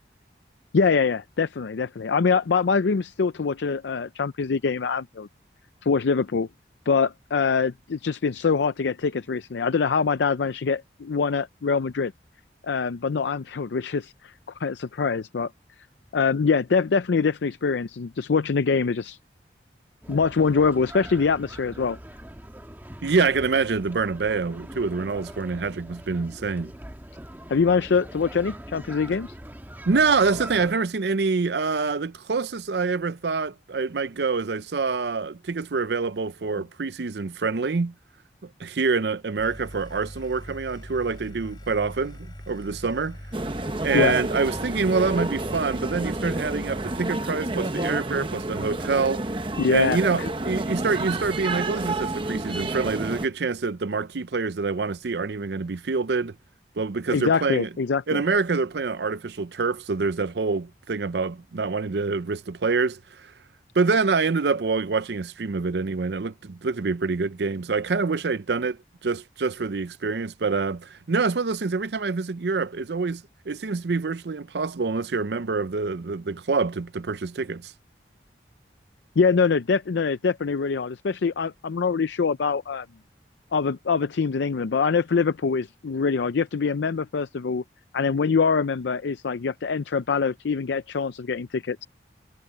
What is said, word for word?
Yeah, yeah, yeah, definitely, definitely. I mean, I, my my dream is still to watch a, a Champions League game at Anfield, to watch Liverpool, but uh, it's just been so hard to get tickets recently. I don't know how my dad managed to get one at Real Madrid, um, but not Anfield, which is quite a surprise. But um, yeah, def definitely a different experience, and just watching the game is just much more enjoyable, especially the atmosphere as well. Yeah, I can imagine the Bernabeu too, with Ronaldo scoring a hat trick must have been insane. Have you managed to, to watch any Champions League games? No, that's the thing. I've never seen any. Uh, the closest I ever thought I might go is I saw tickets were available for preseason friendly here in uh, America for Arsenal. Were coming on tour like they do quite often over the summer. Yeah. And I was thinking, well, that might be fun, but then you start adding up the ticket price plus the airfare plus the hotel. Yeah. And, you know, you, you start you start being like, well, this is the preseason friendly. There's a good chance that the marquee players that I want to see aren't even going to be fielded. Well, because exactly, they're playing exactly. in America, they're playing on artificial turf, so there's that whole thing about not wanting to risk the players. But then I ended up watching a stream of it anyway, and it looked looked to be a pretty good game. So I kind of wish I'd done it just just for the experience. But uh, no, it's one of those things. Every time I visit Europe, it's always it seems to be virtually impossible unless you're a member of the the, the club to to purchase tickets. Yeah, no, no, definitely, no, it's definitely really hard. Especially, I, I'm not really sure about. Um... other other teams in England, but I know for Liverpool it's really hard. You have to be a member first of all, and then when you are a member, it's like you have to enter a ballot to even get a chance of getting tickets.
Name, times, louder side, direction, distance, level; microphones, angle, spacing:
voice 1, 0.7-5.3 5.8-6.5 6.9-12.1 12.6-14.3 14.6-15.5 16.1-19.2 20.1-22.0 27.5-29.4 43.9-44.2 49.6-50.3 57.1-58.2 79.2-82.9 83.5-87.6 87.9-91.8, left 5 dB, 80° left, 0.5 m, -24 dB
sound 1, 20.0-30.7, right 1 dB, 10° right, 1.4 m, -42 dB
voice 2, 23.0-26.7 29.9-37.9 38.4-43.2 43.8-49.3 49.7-56.3 56.8-57.7 58.1-63.3 63.7-77.7, right 4 dB, 75° right, 0.6 m, -26 dB
sound 2, 39.4-47.0, equal, 25° left, 3.4 m, -42 dB
sound 3, 43.3-53.3, right 2 dB, 30° right, 0.9 m, -30 dB
head